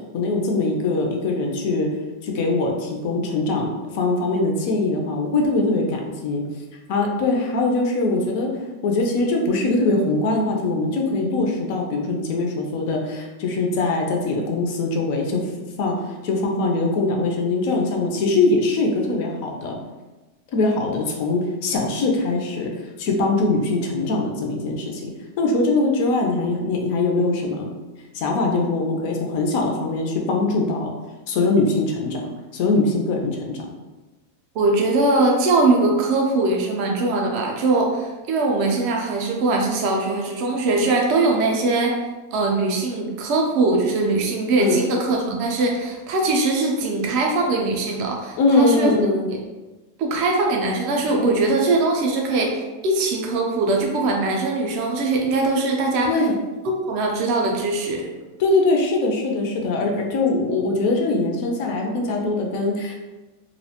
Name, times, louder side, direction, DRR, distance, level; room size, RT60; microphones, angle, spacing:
voice 1, 0.1-1.9 2.2-3.7 3.9-6.4 6.9-8.5 8.8-15.4 15.8-15.9 16.2-19.8 20.5-22.7 23.0-25.1 25.4-27.7 28.1-30.9 31.3-33.6 44.6-44.9 48.4-49.3 56.0-56.3 58.4-62.9, left 2 dB, 40° left, 1 dB, 0.3 m, -22 dB
voice 2, 34.5-42.0 42.3-48.9 49.3-49.4 50.0-56.1 56.9-58.1, right 2 dB, 35° right, 0 dB, 0.4 m, -21 dB
2.4 x 2.1 x 2.8 m, 1.2 s
supercardioid pair, 180°, 0 cm